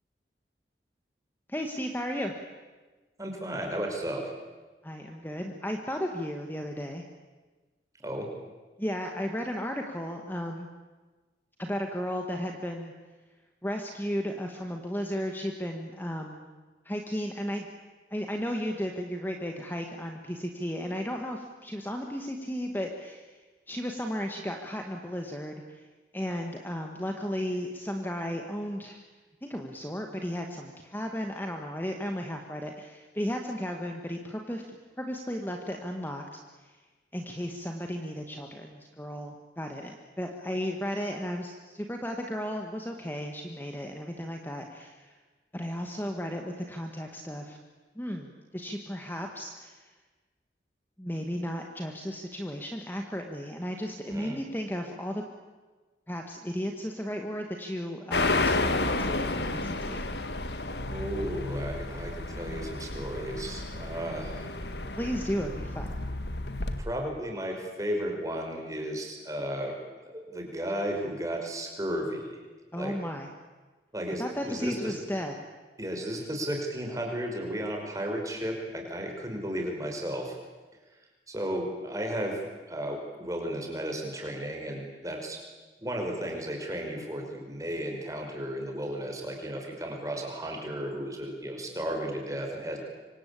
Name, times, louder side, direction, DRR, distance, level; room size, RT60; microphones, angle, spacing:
voice 1, 1.5-2.3 4.8-7.0 8.8-10.7 11.6-12.9 13.6-16.5 16.9-17.7 18.1-23.4 23.7-25.8 26.1-29.1 29.4-36.2 36.7-36.8 37.1-45.2 45.5-47.6 48.0-49.9 51.0-55.2 56.1-60.1 64.9-65.9 72.7-73.3 74.2-75.3, equal, 10° left, 3 dB, 1.9 m, -34 dB
voice 2, 3.2-4.3 8.0-8.3 54.1-54.4 60.9-64.6 66.8-69.8 70.0-72.4 72.8-72.9 73.9-75.0 75.8-80.4 81.3-82.4 82.7-85.4 85.8-92.8, equal, 20° right, 2 dB, 5.5 m, -34 dB
Steal Works Industrial Pump, 58.1-66.8, left 2 dB, 75° left, 2.0 m, -31 dB
26.0 x 25.0 x 8.6 m, 1.3 s
head